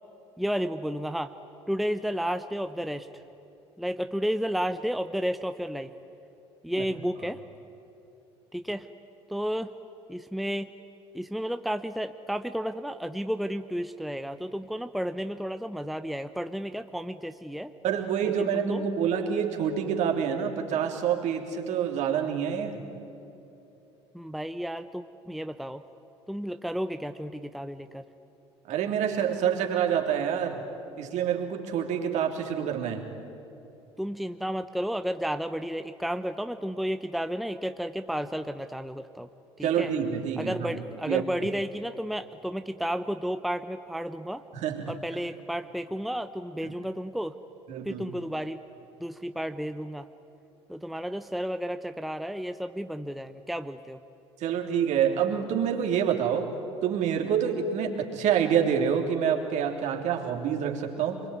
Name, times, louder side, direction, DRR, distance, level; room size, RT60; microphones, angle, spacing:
voice 1, 0.4-1.3 1.7-3.1 3.8-5.9 6.6-7.4 8.5-8.9 9.3-9.7 10.1-10.7 11.1-17.7 18.4-18.8 24.1-25.8 26.3-28.0 34.0-39.3 39.6-39.9 40.4-44.4 44.9-47.4 47.8-48.6 49.0-50.1 50.7-54.0, equal, ahead, 9 dB, 0.9 m, -32 dB
voice 2, 17.8-22.8 28.7-30.6 31.0-33.0 39.6-41.2 44.5-44.9 47.7-48.0 54.4-56.5 56.8-61.2, right 8 dB, 55° right, 3 dB, 3.3 m, -27 dB
26.0 x 22.5 x 9.6 m, 2.9 s
figure-of-eight pair, 65°, 15 cm